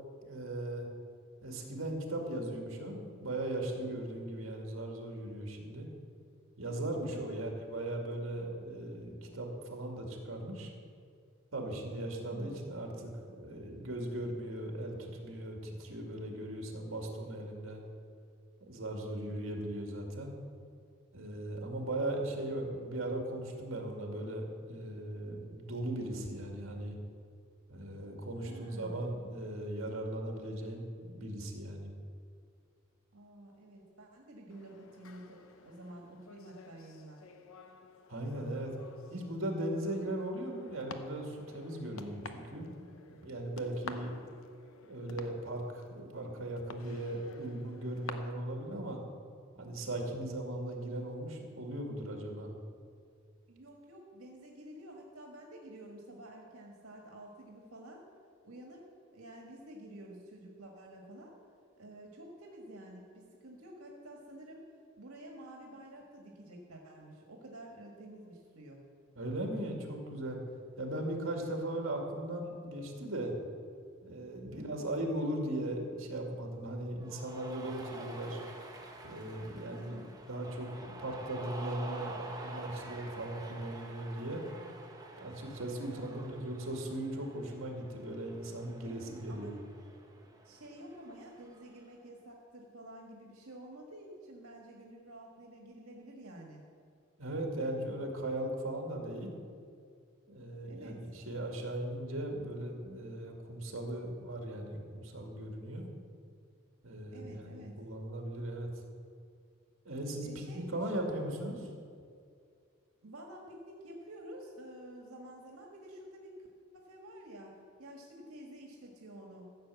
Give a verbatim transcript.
Ee, eskiden kitap yazıyormuş o. Bayağı yaşlı gördüğün gibi yani zar zor yürüyor şimdi. Yazarmış o yani bayağı böyle e, kitap falan da çıkarmış. Tabii şimdi yaşlandığı için artık e, göz görmüyor, el tutmuyor, titriyor böyle görüyorsan bastonu elinde zar zor yürüyebiliyor zaten. E, ama bayağı şey bir ara konuştum ben onunla böyle e, dolu birisi yani hani e, konuştuğun zaman e, yararlanabileceğin birisi yani. Aa, evet, ben de bir gün Labutu'yu o zaman okuyayım aşağı yanına. Aynen evet. Hiç burada denize giren oluyor mu? Yani burada su temiz görünüyor çünkü. Yani belki öyle park, parka yakın yere uygun görmeyenler olabilir ama hani sakin bir zamanda giren olmuş oluyor mudur acaba? Yok yok, denize giriliyor. Hatta ben de giriyorum sabah erken saat altı gibi falan. Uyanıp yani biz de giriyoruz çocuklarla falan. Ee, çok temiz yani, bir sıkıntı yok. Hatta sanırım buraya mavi bayrak da dikeceklermiş. O kadar e, temizmiş suyu. Öyle mi? Çok güzel. Ya ben birkaç defa öyle aklımdan geçti de e, biraz ayıp olur diye şey yapmadım. Hani insanlar öyle oturuyorlar. E, yani daha çok parkta dinlenme amaçlı falan kullanılıyor diye. Açıkçası utandım. Yoksa suyu çok hoşuma gitti. Böyle insanın giresi geliyor. Şey yok ama ya, denize girmek yasaktır falan gibi bir şey olmadığı için bence gönül rahatlığıyla girilebilir yani. Evet yani öyle kayalık falan da değil. Ee, yani Evet. şeye aşağı inince böyle e, kumsalı var yani kumsal görünüyor. Ee, Evet, yani evet. kullanılabilir evet. E, siz E, piknik şey falan yapıyor musunuz? valla piknik yapıyoruz e, zaman zaman. Bir de şurada bir kafe var ya, yaşlı bir teyze işletiyor onu.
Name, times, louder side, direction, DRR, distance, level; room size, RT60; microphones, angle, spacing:
voice 1, 0.2-0.9 1.4-5.9 6.6-10.7 11.5-17.8 18.6-20.3 21.1-27.0 27.7-31.9 38.1-38.7 39.1-42.7 43.2-44.1 44.8-49.0 49.6-52.5 69.2-70.4 70.8-73.3 74.0-78.4 79.0-84.4 85.2-89.5 97.2-99.3 100.3-105.9 106.8-108.7 109.9-111.6, right 1 dB, 65° right, 1 dB, 2.3 m, -38 dB
voice 2, 7.1-7.5 12.1-12.6 19.0-19.3 28.3-29.0 33.1-37.2 53.5-58.0 58.4-58.8 59.1-61.3 61.8-64.7 65.0-68.9 74.5-74.9 79.7-80.1 85.9-86.3 88.8-89.5 90.4-96.6 100.7-101.0 107.1-107.8 110.2-111.2 113.0-116.5 116.7-119.5, right 1 dB, 90° right, 0 dB, 1.7 m, -50 dB
sound 1, 34.5-48.1, left 4 dB, 75° left, 0.9 m, -51 dB
Cheering, 77.0-91.8, right 2 dB, 20° right, 1.3 m, -49 dB
14.5 x 6.6 x 8.3 m, 2.3 s
head